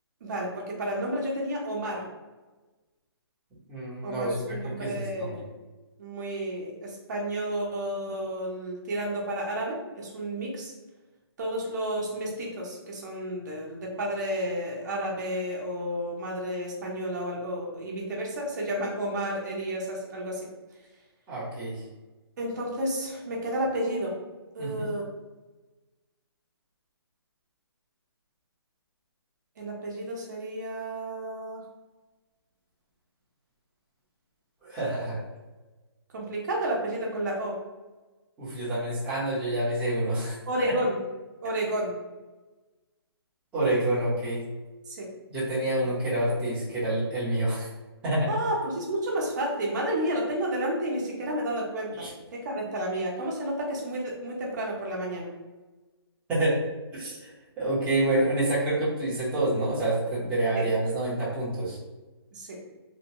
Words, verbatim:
Vale, porque para el nombre yo tenía Omar. Mm, no, Omar es eso un qué, qué- qué es ese nombre. nombre muy español tirando para árabe, es un mix. Todos los mestizos que son de, de padre árabe o madre española o algo y viceversa se llaman Omar, Elías, as- algo así. Ah, ok. Entonces me queda el apellido. Ujú. Eh, el apellido sería complicado el apellido con la O. Uf, yo también. Ah, no, yo ya me sé uno. Oregón, Oregón, Orégano, ok. sí. Yo tenía uno que era Ortiz, que era el, el mío. Ah, pues es mucho más fácil. Madre mía, lo tengo delante y ni siquiera me he dado cuenta. Qué cabeza la mía. ¿Cómo se nota que es muy, muy temprano por la mañana? Ok, bueno, en esa creo que obtuviste todos, ¿no? O sea, tendría, Sí, digamos, noventa puntos. sí.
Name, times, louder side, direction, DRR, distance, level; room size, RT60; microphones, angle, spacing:
voice 1, 0.2-2.1 4.0-5.5 6.0-10.7 11.4-20.5 22.4-24.2 24.5-25.0 29.6-31.6 36.1-37.6 40.5-41.0 41.4-41.9 44.9-45.1 48.3-55.3 60.6-60.7 62.3-62.6, right 1 dB, 45° right, -2 dB, 0.8 m, -31 dB
voice 2, 3.7-5.3 21.3-21.8 24.6-24.9 34.6-35.2 38.4-40.4 43.5-44.4 45.3-47.7 48.0-48.3 52.0-52.1 56.3-56.6 56.9-57.3 57.6-61.8, right 1 dB, 10° right, -11 dB, 0.7 m, -27 dB
2.8 x 2.1 x 2.8 m, 1.2 s
hypercardioid pair, 160°, 14 cm